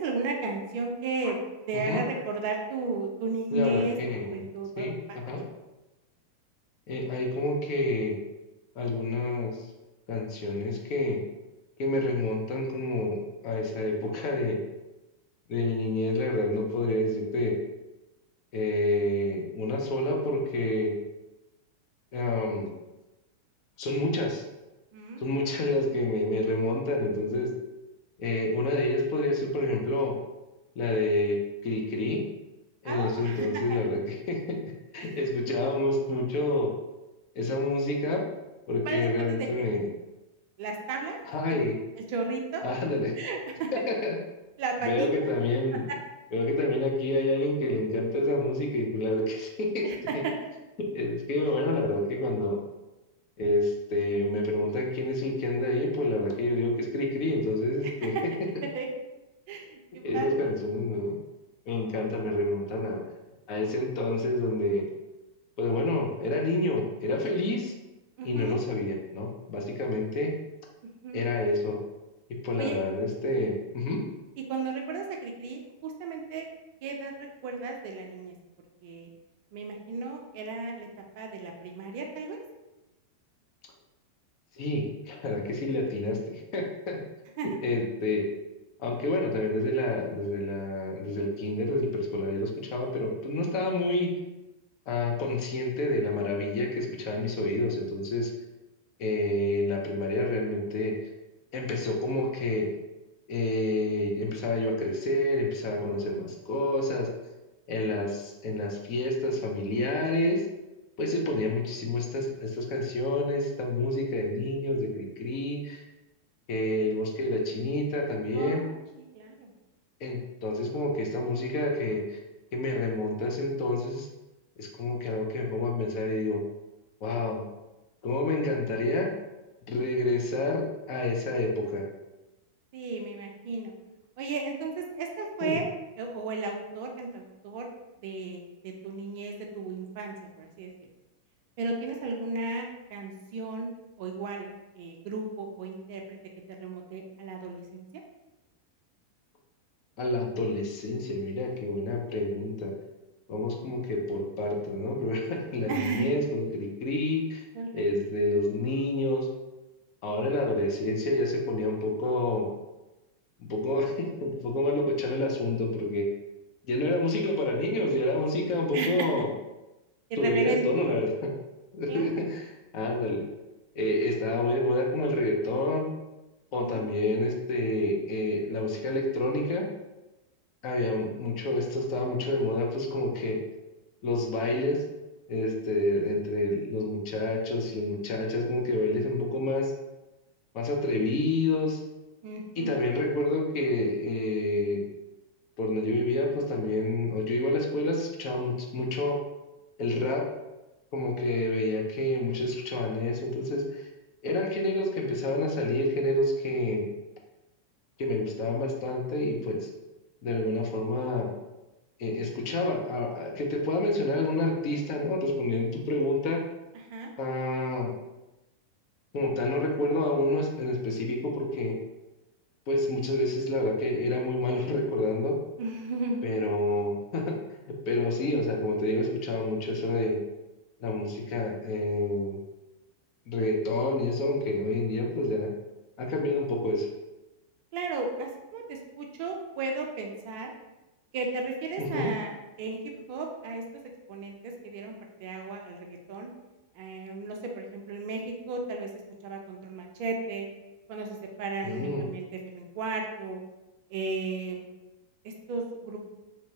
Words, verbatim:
¿Alguna canción que te haga Ujú. recordar tu tu Claro, niñez, tu eh, juventud o sí, ajá. infancia? Eh, hay como que algunas canciones que que me remontan como a esa época de de mi niñez, la verdad no podría decirte, eh, una sola porque, am, son muchas, Mm. son muchas las que me me remontan. Entonces, eh, una de ellas podría ser, por ejemplo, la de Cricri. En ese Ah. entonces, la verdad que escuchábamos mucho esa música porque ¿Cuáles cuáles realmente de me Cricri? ¿Las tablas? ¡Ay! ¿El chorrito? Ándale. ¿La Veo que patita? también veo que también aquí hay alguien que le encanta esa música y pues la verdad que sí, este, es que bueno, la verdad que cuando, este, me preguntan quién es el que anda ahí, pues la verdad que yo digo que es Cricri. Entonces, este, Qué esas padre. canciones me me encantan, me remontan a a ese entonces donde, pues bueno, era niño, era feliz y no lo Ujú. sabía, ¿no? Básicamente Ujú. era eso. Y pues la Oye verdad, este ujú. y cuando recuerdas a Cricri, justamente, ¿qué edad recuerdas de la niñez? Porque me imagino era la etapa de la primaria, ¿tal vez? Sí, la verdad que sí le atinaste. Este, aunque bueno, también desde la desde la desde el kínder, desde el preescolar ya lo escuchaba, pero, pues, no estaba muy, ah, consciente de la maravilla que escuchaba en mis oídos. Entonces, eh, la primaria realmente empezó como que, eh, empezaba yo a crecer, empezaba a conocer más cosas. En las en las fiestas familiares, pues, se ponía muchísimo estas estas canciones, esta música de niños, de Cricri, El Bosque de la Chinita también. Oh, sí, claro. Entonces, como que esta música que que me remonta a ese entonces, es como que algo que me pongo a pensar y digo: "Guau, cómo me encantaría regresar a esa época". Sí, me imagino. Oye, entonces, ¿este fue, Mm. o o el autor, cantautor de de tu niñez, de tu infancia, por así decirlo? Pero, ¿tienes alguna canción o igual, eh, grupo o intérprete que te remonte a la adolescencia? A la adolescencia, mira qué buena pregunta. Vamos como que por partes, ¿no? Primero la niñez con Cricri, Ajá. este, los niños. Ahora en la adolescencia ya se ponía un poco un poco un poco más locochón el asunto, porque ya no era música para niños, ya era música un poco subida de tono, Irreverente. la verdad. Claro. Ándale. Eh, estaba muy de moda como el reguetón, o Ujú. también, este, eh, la música electrónica. Había mucho esto estaba mucho de moda, pues, como que los bailes, este, entre los muchachos y muchachas, como que bailes un poco más más atrevidos. Y Ujú. también recuerdo que, eh, por donde yo vivía, pues, también o yo iba a la escuela, se escuchaba much mucho el rap, como que veía que muchos escuchaban eso. Entonces, eran géneros que empezaban a salir, géneros que que me gustaban bastante y, pues, de alguna forma, eh, escuchaba. Ah ah, que te pueda mencionar algún artista, ¿no? Respondiendo a tu pregunta, Ajá. ah, como tal, no recuerdo a uno es en específico porque, pues, muchas veces la verdad que era muy malo recordando, pero pero sí, o sea, como te digo, escuchaba mucho eso de la música, eh, reguetón y eso, aunque hoy en día, pues, ya ha cambiado un poco eso. Claro, así como te escucho, puedo pensar que te refieres Ujú. a en hip hop, a estos exponentes que dieron parteagua al reguetón. Eh, no sé, por ejemplo, en México tal vez se escuchaba Control Machete, cuando se separan Mm. únicamente F-24, eh, estos grup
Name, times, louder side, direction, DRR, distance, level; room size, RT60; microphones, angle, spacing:
voice 1, 0.0-1.4 1.7-4.0 4.3-5.4 24.9-25.4 32.8-33.9 35.0-35.2 38.9-39.5 40.6-41.2 42.1-42.6 43.2-43.7 44.6-45.1 45.9-46.0 49.8-50.5 58.7-58.9 59.5-60.4 68.2-68.6 71.0-71.2 72.6-72.8 74.5-76.5 76.8-78.3 78.8-79.1 79.5-80.9 81.2-82.4 87.4-87.6 118.3-119.5 132.7-133.7 134.2-135.6 136.0-137.7 138.0-140.7 141.6-143.7 144.0-144.5 144.8-146.2 146.6-147.8 155.7-156.2 157.5-157.9 168.7-168.9 170.1-170.8 171.9-172.1 176.6-176.9 192.2-192.7 216.9-217.1 225.6-226.2 237.7-240.5 241.1-242.8 243.1-243.6 244.1-244.9 245.2-246.3 246.8-248.9 249.2-250.5 250.9-253.4 253.9-254.6 255.2-256.1, right 3 dB, 45° right, 2 dB, 0.4 m, -34 dB
voice 2, 3.5-4.5 4.8-4.9 5.3-5.4 6.9-8.2 8.8-9.7 10.1-11.2 11.8-14.6 15.5-17.5 18.5-20.9 22.1-22.7 23.8-24.4 25.2-27.5 28.2-30.1 30.8-31.4 31.6-32.2 32.8-34.6 34.9-36.7 37.3-38.2 38.7-39.9 41.2-41.8 42.6-43.1 43.9-44.2 44.8-45.9 46.3-49.9 50.1-50.2 50.9-52.6 53.4-58.1 60.0-61.2 61.7-63.0 63.5-64.8 65.6-67.7 68.2-70.3 71.1-71.8 72.4-74.0 84.5-87.0 87.6-88.2 88.8-94.1 94.9-98.3 99.0-101.1 101.5-102.7 103.3-107.1 107.7-110.4 111.0-115.8 116.5-118.6 120.0-122.2 122.5-124.1 124.6-126.4 127.0-127.4 128.0-129.1 129.7-131.8 135.4-135.6 150.0-152.7 153.3-157.4 157.7-159.3 160.0-162.5 163.4-166.1 166.7-169.3 170.2-171.3 171.7-173.2 173.7-175.9 176.5-179.7 180.6-183.4 184.0-184.8 185.3-189.7 190.5-191.8 192.6-194.8 195.6-199.1 199.8-200.2 200.9-203.9 204.2-206.9 208.0-209.7 210.2-211.3 212.0-216.4 217.2-217.9 219.1-221.7 222.7-225.4 226.2-227.4 227.9-230.2 230.8-232.4 233.3-235.5 236.0-236.9 241.8-242.1 251.6-252.0, left 2 dB, 40° left, 0 dB, 0.5 m, -28 dB
2.8 x 2.2 x 2.8 m, 1.0 s
figure-of-eight pair, 90°, 0 cm